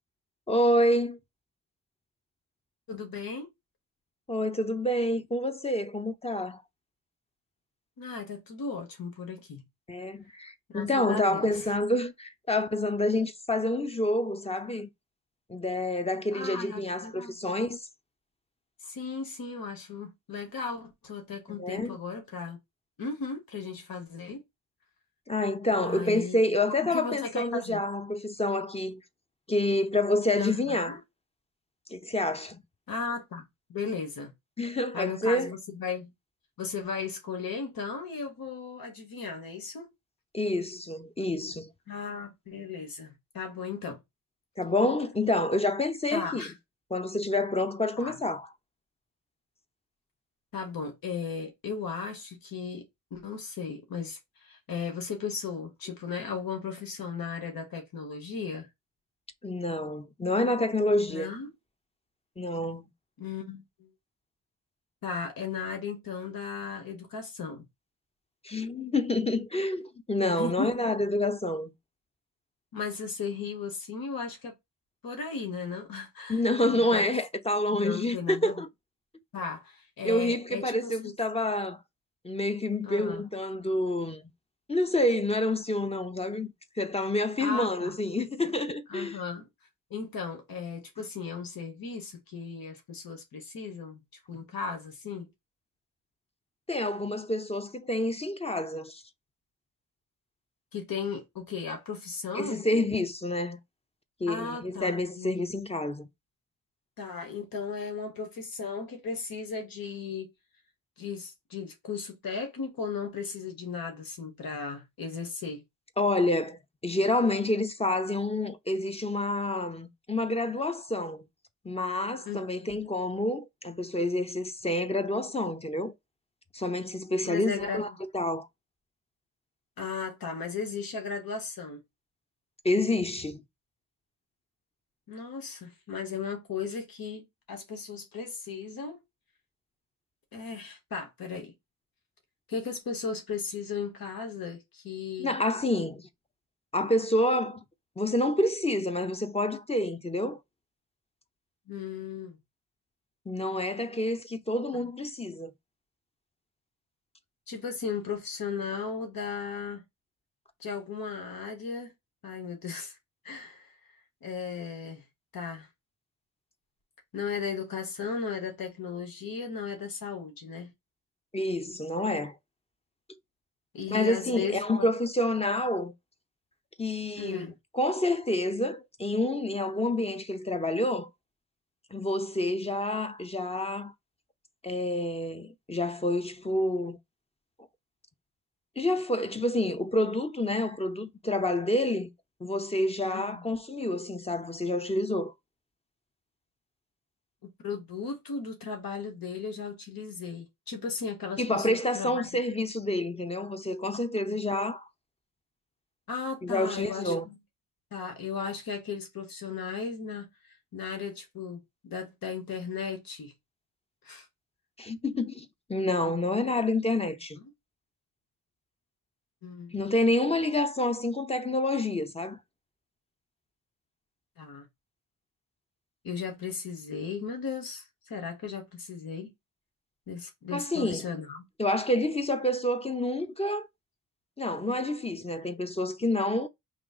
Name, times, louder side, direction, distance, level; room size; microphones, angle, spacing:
voice 1, 0.5-1.2 4.3-6.6 9.9-14.9 15.5-17.8 21.5-22.0 25.3-29.0 29.5-30.9 31.9-32.6 34.6-35.5 40.3-41.7 44.6-46.5 46.9-48.5 59.4-61.3 62.4-62.9 68.4-71.7 76.3-78.7 80.0-81.8 82.2-84.2 84.7-89.1 96.7-99.0 102.3-103.6 104.2-106.1 116.0-121.2 121.6-125.9 126.5-127.9 128.1-128.5 132.6-133.4 145.2-146.1 146.7-147.6 148.0-150.4 153.3-155.5 171.3-172.3 173.9-175.9 176.8-177.5 177.7-181.1 181.9-183.9 184.6-187.0 188.8-192.1 192.4-195.3 201.4-204.9 206.4-207.3 214.8-217.4 219.7-222.4 230.5-231.1 231.6-233.7 234.4-236.5, left 1 dB, 20° left, 0.6 m, -28 dB
voice 2, 2.9-3.5 8.0-9.6 10.7-11.5 16.3-17.4 18.8-22.6 23.0-24.4 25.8-26.4 26.8-27.8 30.3-31.0 32.9-34.3 34.9-36.1 36.6-39.9 41.9-44.0 46.1-46.5 48.0-48.2 50.5-52.9 53.1-58.7 61.1-61.5 63.2-63.9 65.0-67.6 70.3-70.7 72.7-74.5 75.0-77.1 77.7-78.5 79.3-81.1 82.8-83.2 87.4-87.9 88.9-89.5 89.9-94.0 94.3-95.3 100.7-102.6 104.3-105.5 107.0-110.3 111.0-115.6 122.3-122.5 127.2-127.9 129.8-131.8 135.1-139.0 140.3-141.5 142.5-145.4 151.7-152.4 157.5-159.8 160.6-161.9 162.2-163.0 163.2-163.7 164.2-165.0 165.3-165.7 167.1-170.7 173.7-174.9 177.2-177.5 193.0-193.4 197.6-202.3 204.3-204.4 206.1-207.4 207.9-213.3 214.0-214.3 219.4-219.7 224.4-224.7 226.0-229.3 230.1-231.5, left 5 dB, 80° left, 1.3 m, -36 dB
4.9 x 3.0 x 2.4 m
cardioid pair, 85°, 35 cm